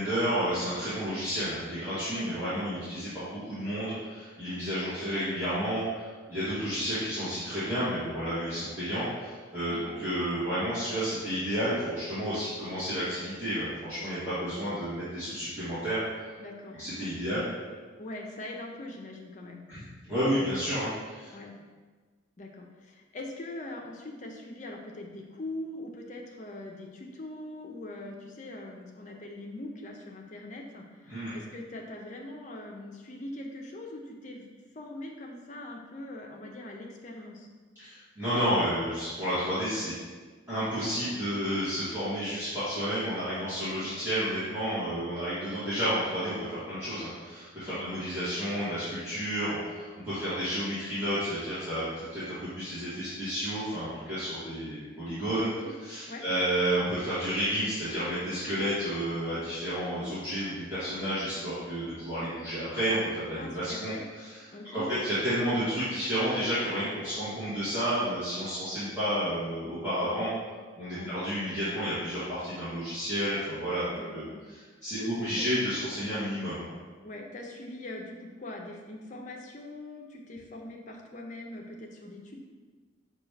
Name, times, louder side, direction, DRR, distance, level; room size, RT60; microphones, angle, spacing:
voice 1, 0.0-16.0 16.8-17.4 19.7-21.3 31.1-31.3 37.8-39.9 40.5-55.5 55.8-64.4 64.7-70.3 70.8-74.2 74.8-76.7, equal, 15° right, -15 dB, 1.2 m, -31 dB
voice 2, 16.4-16.8 17.3-17.4 18.0-19.6 21.3-21.5 22.4-34.5 34.7-37.5 43.6-44.0 47.7-47.8 55.5-55.7 56.1-56.2 63.4-64.0 64.5-64.9 70.0-70.3 70.9-71.1 73.9-74.4 75.0-75.5 77.0-82.4, left 1 dB, 40° left, 1 dB, 0.5 m, -42 dB
5.8 x 2.3 x 3.3 m, 1.4 s
head